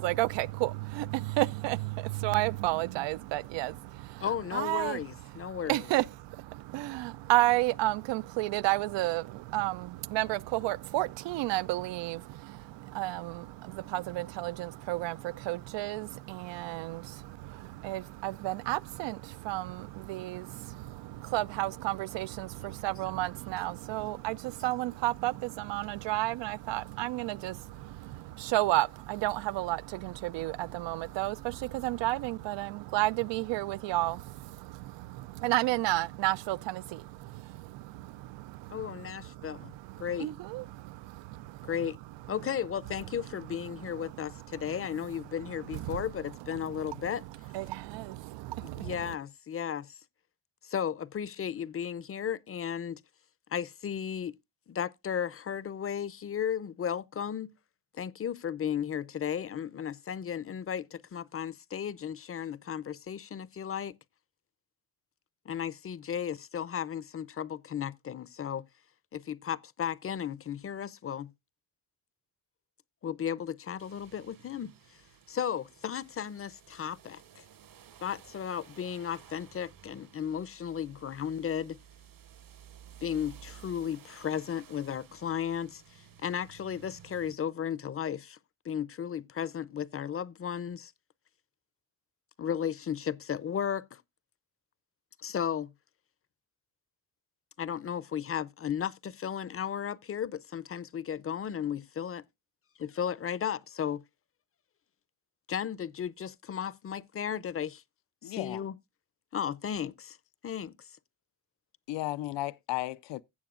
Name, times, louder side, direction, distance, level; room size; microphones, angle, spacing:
voice 1, 0.0-41.9 42.2-42.5 43.0-49.2, right 18 dB, 85° right, 0.5 m, -32 dB
voice 2, 4.2-5.8 38.7-39.7 40.0-40.3 41.7-42.0 42.3-47.2 48.7-49.9 50.6-53.0 53.5-54.4 54.7-57.5 58.0-64.0 65.5-68.6 69.1-71.3 73.0-74.7 75.3-77.4 78.0-81.8 83.0-88.4 88.6-90.9 92.4-94.0 95.2-95.7 97.6-102.2 102.8-104.0 105.5-107.8 108.2-108.8 109.3-110.2 110.4-110.7, left 8 dB, 30° left, 0.6 m, -34 dB
sound 1, 73.8-87.4, right 9 dB, 50° right, 1.0 m, -55 dB
voice 3, 108.2-108.7 111.9-113.2, left 16 dB, 80° left, 0.6 m, -34 dB
15.5 x 6.9 x 2.4 m
cardioid pair, 85°, 43 cm